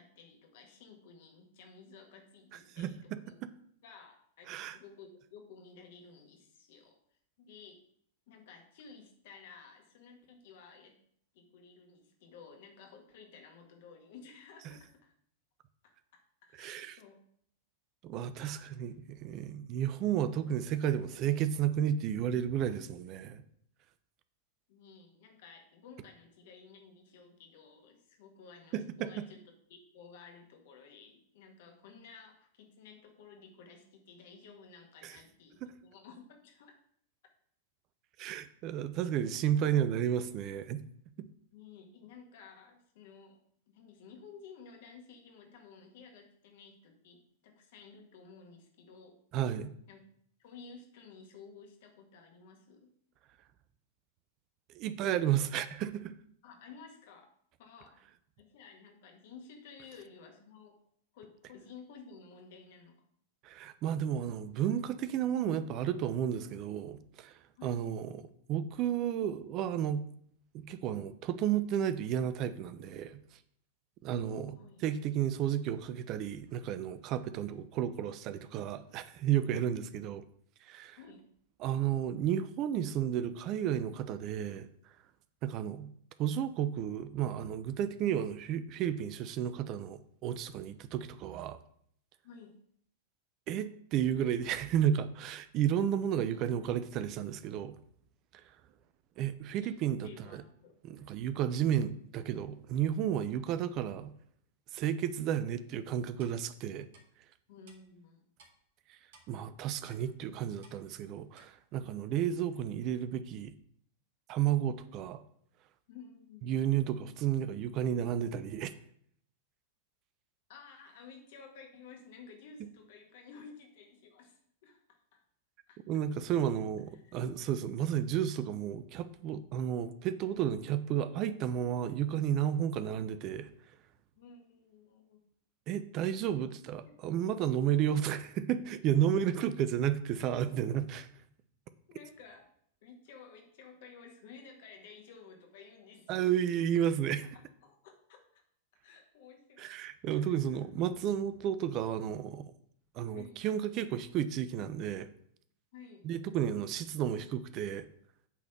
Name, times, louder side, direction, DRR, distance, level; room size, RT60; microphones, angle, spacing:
voice 1, 0.0-3.4 3.8-7.0 7.4-7.8 8.3-11.0 11.3-15.1 15.8-17.3 18.1-18.6 24.7-29.4 29.7-36.7 41.5-49.2 49.9-50.0 50.4-52.9 56.4-57.3 57.6-58.0 58.4-60.8 61.1-63.0 67.6-67.9 74.3-74.8 79.4-79.9 80.9-81.2 92.2-92.6 99.6-99.7 100.0-100.7 107.5-108.2 112.1-112.3 115.9-116.5 120.5-125.2 125.7-126.0 126.9-127.2 134.2-135.2 136.8-137.0 141.9-142.5 142.8-146.3 147.3-148.4 148.8-149.7 150.2-150.6 153.1-153.4 155.7-156.1, left 5 dB, 60° left, 3 dB, 1.9 m, -54 dB
voice 2, 2.8-3.5 4.5-4.8 16.6-17.0 18.0-23.4 28.7-29.2 35.0-35.1 35.6-35.7 38.2-40.8 49.3-49.7 54.7-56.1 63.4-67.3 67.6-70.0 70.5-73.2 74.0-74.5 74.8-80.2 80.6-81.0 81.6-84.7 85.4-85.9 86.2-91.6 93.5-97.8 99.2-100.4 100.8-104.1 104.7-106.9 109.3-113.5 114.3-115.2 116.5-118.7 125.9-133.5 135.7-141.1 146.1-147.4 149.6-152.4 153.0-155.1 156.0-157.9, right 10 dB, 40° right, 13 dB, 0.6 m, -32 dB
Clock, 106.2-106.4 106.9-107.0 107.7-107.8 108.4-108.5 109.1-109.3 109.8-110.0 110.6-110.8 111.3-111.5, right 3 dB, 60° right, 1.9 m, -58 dB
8.3 x 4.1 x 6.8 m, 0.65 s
figure-of-eight pair, 95°, 0 cm